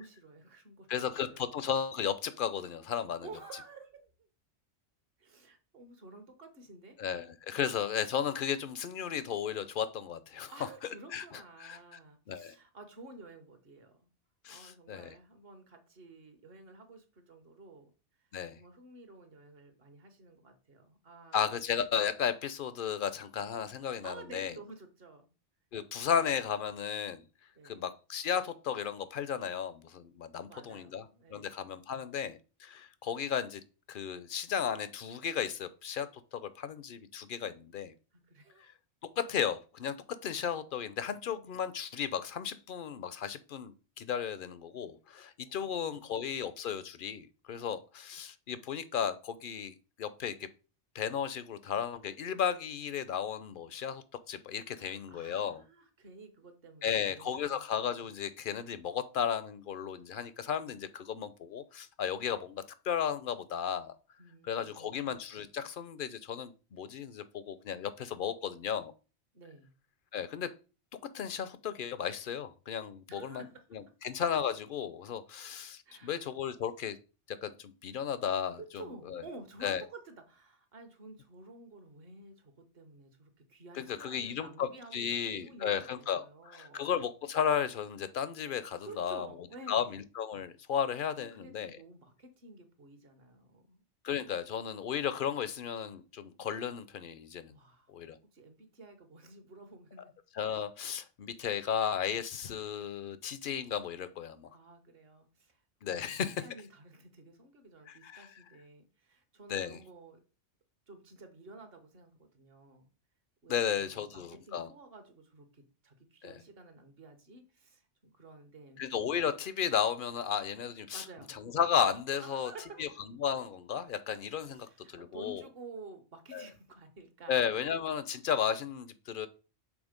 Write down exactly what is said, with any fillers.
싫어해 그런 걸 그래서 그 보통 저는 그 옆집 가거든요, 사람 많은 어. 옆집. 어 저랑 똑같으신데? 예. 그래서 예 저는 그게 좀 승률이 더 오히려 좋았던 것 같아요. 아 그렇구나. 네. 아 좋은 여행법이에요. 아 네. 정말 한번 같이 여행을 하고 싶을 정도로 네. 정말 흥미로운 여행을 많이 하시는 것 같아요. 아 그 아 제가 약간 에피소드가 잠깐 하나 생각이 아 네. 나는데 너무 좋죠. 그 부산에 가면은 그 네. 막 씨앗호떡 이런 거 팔잖아요. 무슨 막 맞아요. 남포동인가 그런 데 네. 가면 파는데 거기가 인제 그 시장 안에 두 개가 있어요. 씨앗호떡을 파는 집이 두 개가 있는데 아 그래요? 똑같아요. 그냥 똑같은 씨앗호떡인데 한쪽만 줄이 막 삼십 분 막 사십 분 기다려야 되는 거고 이쪽은 거의 없어요, 줄이. 그래서 이게 보니까 거기 옆에 이렇게 배너식으로 달아 놓은 게 일 박 이 일에 나온 뭐 씨앗호떡집 막 이렇게 되어 있는 아 거예요. 괜히 그것 예. 때문에. 거기서 가 가지고 이제 걔네들이 먹었다라는 걸로 인제 하니까 사람들이 인제 그것만 보고 '아 여기가 뭔가 특별한가 보다.' 그래 가지고 음. 거기만 줄을 쫙 섰는데 이제 저는 '뭐지?' 이제 보고 그냥 옆에서 먹었거든요. 네. 예. 근데 똑같은 씨앗호떡이에요. 맛있어요. 그냥 먹을 만 그냥 괜찮아 가지고 그래서 '왜 저걸 저렇게 약간 좀 미련하다.' 좀 그쵸. 어 예. 저랑 예. 똑같았다. 아니 전 저런 걸 왜 저것 때문에 저렇게 귀한 그러니까 그게 시간을 낭비하는지 이름값이 너무 예 이해가 안 그러니까 그걸 갔어요. 먹고 차라리 저는 인제 딴 집에 가든가 뭐 그쵸. 어디 다음 예. 일정을 소화를 해야 그래도 되는데 너무 마케팅인 게 보이잖아요. 그러니까요. 저는 오히려 그런 거 있으면은 좀 거르는 편이에요, 이제는 와 오히려. 혹시 엠비티아이가 뭔지 물어보면은 저 엠비티아이가 아이에스티제이인가 뭐 이럴 거예요, 아마. 아 그래요? 네. 그 스타일이 다른데 되게 성격이 저랑 비슷하신데 저는 그런 네. 거 좀 진짜 미련하다고 생각하거든요. '왜 네네. 저렇게 저도 마케팅을 그러니까 쏘아 가지고 저렇게 자기 귀한 예. 시간을 낭비하지?' 좀 그러는데 그러니까 오히려 티비에 나오면은 '아 얘네들이 맞아요. 장사가 안 돼서 티비에 광고하는 건가?' 약간 이런 생각도 돈 들고 주고 마케팅한 거 예. 예. 아닐까. 왜냐하면은 진짜 맛있는 집들은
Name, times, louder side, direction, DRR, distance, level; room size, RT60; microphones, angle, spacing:
voice 1, 0.0-1.5 3.2-4.3 5.2-7.0 10.5-14.1 14.5-17.9 18.2-21.5 24.0-25.3 27.5-27.8 30.5-31.5 38.3-38.8 45.4-46.2 54.7-57.6 64.2-65.0 69.3-69.7 73.1-73.6 75.8-76.3 78.6-86.9 88.8-90.0 91.2-93.8 97.5-97.9 98.3-100.1 104.5-110.2 110.9-112.9 113.4-118.8 120.9-121.3 122.2-123.0 124.5-127.4, right 3 dB, 55° right, 7 dB, 1.3 m, -52 dB
voice 2, 0.9-3.3 7.0-10.5 11.1-11.8 12.3-12.5 14.4-15.1 18.3-18.6 21.3-24.5 25.7-27.2 27.6-31.0 31.3-33.6 33.9-36.1 36.3-37.9 39.2-40.0 40.2-50.5 50.9-55.6 56.8-63.9 64.4-68.9 70.1-70.5 71.1-73.4 73.7-77.0 77.3-78.6 79.1-79.2 79.6-79.8 83.8-89.3 89.7-91.7 94.0-97.5 97.9-98.2 100.4-104.5 105.8-106.4 107.9-108.3 109.5-109.8 113.5-114.7 116.2-116.3 118.8-121.0 121.3-122.5 122.8-122.9 123.2-125.4 126.3-126.4 127.3-129.3, left 8 dB, 60° left, 14 dB, 0.6 m, -34 dB
6.2 x 3.7 x 5.0 m, 0.34 s
omnidirectional pair, 1.2 m